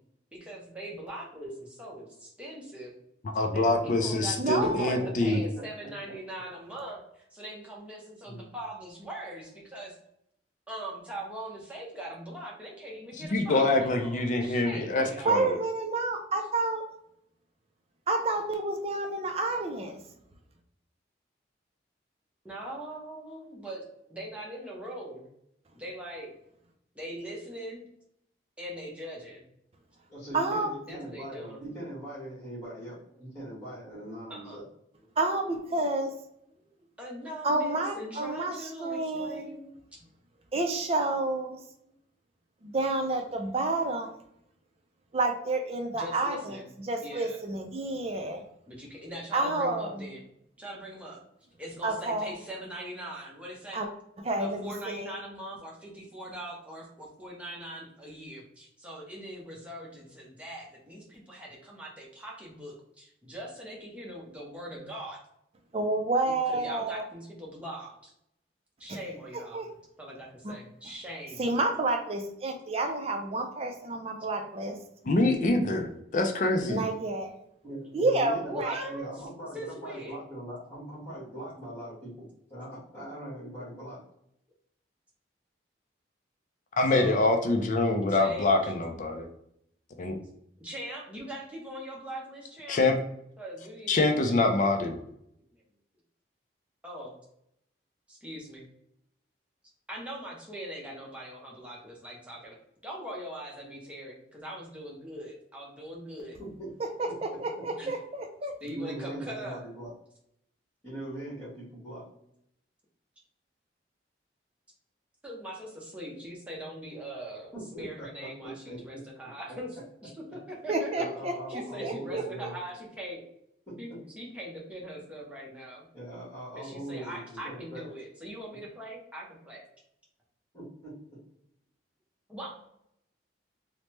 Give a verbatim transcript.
because they block list is so extensive. Our block list is still empty. seven ninety-nine a month so they can come listen to the Father's words because um Tyrone and Safe got them blocked. They can't even get. You gonna act like you didn't hear me? That's cool. Wait a minute, no. I thought I thought they was down in the audience. No, but they not in the room. They like they listening and they judging. Oh, so you oh. can't, you can't invite them. You can't invite anybody up. You can't invite an anonymous uh-uh. up. Oh, because anonymous on my on my screen it shows down at the bottom like they're in the just audience, listen. just yeah. listening. Yeah. But you can't. Now try to oh. bring them up. Then try to bring them up. It's gonna okay. say pay seven ninety nine. What is that? Okay. Four ninety nine a month, or fifty four dollars, or or forty nine nine a year. So it didn't result into that. That these people had to come out their pocketbook just so they could hear the, the word of God. Wow. Because y'all got these people blocked. Shame on y'all. That's all I got to say. Shame. See, my block list is empty. I don't have one person on my block list. Me either. That's crazy. Not yet. Yeah, right. Yeah, I'm, probably, I'm, probably blocking a lot. I'm, I'm probably blocked by a lot of people, but I don't, I don't have anybody blocked. I made it all through June without Champ. blocking nobody. And Champ, you got people on your block list, Champ? Champ, Champ is not modded. Oh, excuse me. I know my twin ain't got nobody on her block list like talking. Don't roll your eyes at me, Terry, because I was doing good. I was doing good. Then you want to come cut up. You know, Lynn got people blocked. My sister sleep. She say don't be uh smearing her name while she's resting her eyes. She say she resting her eyes. She can't. She, she can't defend herself right now. Yeah, I'll, and she I'll say I I can do it. So you want me to play? I can play. What?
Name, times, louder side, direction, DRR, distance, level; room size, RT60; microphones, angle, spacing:
voice 1, 0.3-2.9 3.5-10.0 10.7-15.4 22.4-23.8 24.1-25.3 25.7-26.3 26.9-27.9 28.6-29.5 30.9-31.6 34.3-34.6 37.0-39.7 41.8-41.9 45.9-46.7 47.0-47.4 48.7-50.3 50.6-51.2 51.6-53.8 54.4-65.2 66.2-68.1 68.8-69.6 70.0-71.4 78.4-79.3 79.5-80.2 86.9-87.3 88.1-88.7 90.6-92.8 93.4-94.4 95.5-95.6 96.8-97.2 98.1-98.7 99.9-102.6 102.8-106.4 107.8-107.9 108.6-109.6 115.2-121.0 121.5-123.2 123.8-125.9 126.6-129.6 132.3-132.5, right 1 dB, 5° right, -4 dB, 0.7 m, -41 dB
voice 2, 3.2-5.4 13.2-15.6 75.1-76.8 86.8-89.3 90.0-90.1 92.7-92.9 93.9-95.0, left 2 dB, 45° left, 4 dB, 0.4 m, -25 dB
voice 3, 4.4-5.1 15.2-16.8 18.1-20.0 30.3-30.7 35.2-36.1 37.4-39.4 40.5-41.6 42.6-44.1 45.1-48.4 49.3-50.1 51.8-52.3 53.7-53.9 54.2-55.2 65.7-67.0 68.9-69.0 69.5-69.7 70.4-70.6 71.4-74.8 76.7-77.3 77.9-78.9 106.8-108.5 120.7-122.5, right 2 dB, 35° right, 4 dB, 0.4 m, -29 dB
voice 4, 30.1-34.6 77.6-84.0 106.4-106.7 107.5-107.6 108.6-109.9 110.8-112.1 117.5-118.8 121.0-122.5 123.7-124.0 125.9-127.9 130.5-130.9, right 1 dB, 20° left, -10 dB, 1.3 m, -41 dB
3.1 x 2.1 x 3.0 m, 0.74 s
head